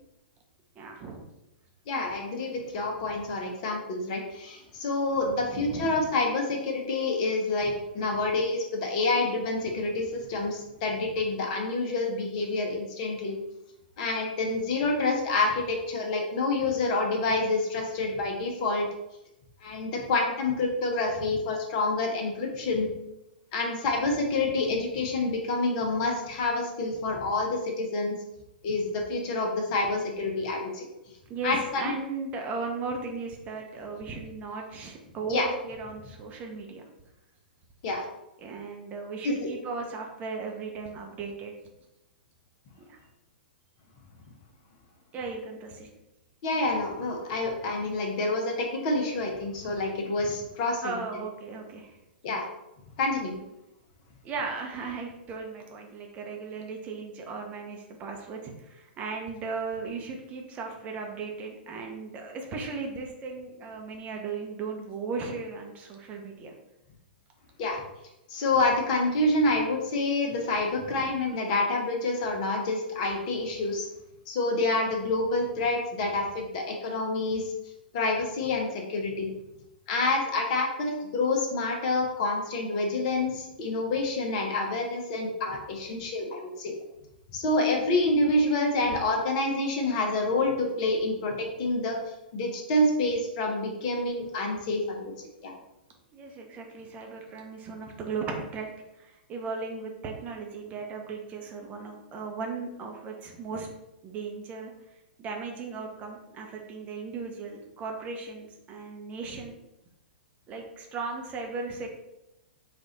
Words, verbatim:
Yeah, I agree with your points or examples, right? So the future of cybersecurity is like nowadays with the A I-driven security systems that detect the unusual behavior instantly, and then zero trust architecture, like no user or device is trusted by default, and the quantum cryptography for stronger encryption, and cybersecurity education becoming a must have a skill for all the citizens is the future of the cybersecurity, I would say. At Yes, con- and uh, one more thing is that uh, we should not sh- yeah, overshare on social media, yeah. and uh, we should This keep our software every time updated. Yeah, yeah, you can proceed. Yeah, yeah, no, no. I, I mean, like there was a technical issue, I think. So, like it was crossing. Oh, okay, okay. Yeah, continue. Yeah, I told my point. Like uh, regularly change or manage the passwords, and uh, you should keep software updated. And uh, especially this thing, uh, many are doing. Don't overshare on social media. Yeah. So, at the conclusion, I would say the cybercrime and the data breaches are not just I T issues. So, they are the global threats that affect the economies, privacy, and security. As attackers grow smarter, constant vigilance, innovation, and awareness and are essential, I would say. So every individuals and organization has a role to play in protecting the digital space from becoming unsafe, I would say. Yeah. Yes, exactly. Cybercrime is one of the global threat evolving with technology. Data breaches are one of uh, one of its most danger, damaging outcome, affecting the individual, corporations, and nation. Like strong cyber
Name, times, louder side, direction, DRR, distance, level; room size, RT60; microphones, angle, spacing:
voice 1, 0.8-1.2 5.4-6.0 10.9-11.1 21.1-21.4 27.2-27.3 31.3-36.8 38.4-41.5 42.9-43.0 45.1-45.9 50.8-52.0 54.2-66.5 70.8-71.1 96.1-98.7 99.0-103.7 104.0-104.7 105.2-109.6 110.5-111.9, right 4 dB, 25° right, 2 dB, 0.8 m, -36 dB
voice 2, 1.9-13.4 14.0-18.9 19.6-22.9 23.5-28.2 28.6-30.9 31.4-31.9 35.3-35.5 37.8-38.1 39.2-39.5 46.4-51.0 52.2-52.4 53.0-53.3 67.6-67.8 68.3-73.9 74.3-77.5 77.9-79.3 79.9-86.7 87.3-92.0 92.3-95.5, left 2 dB, 45° left, 2 dB, 1.0 m, -28 dB
4.6 x 2.6 x 3.9 m, 0.89 s
figure-of-eight pair, 110°, 5 cm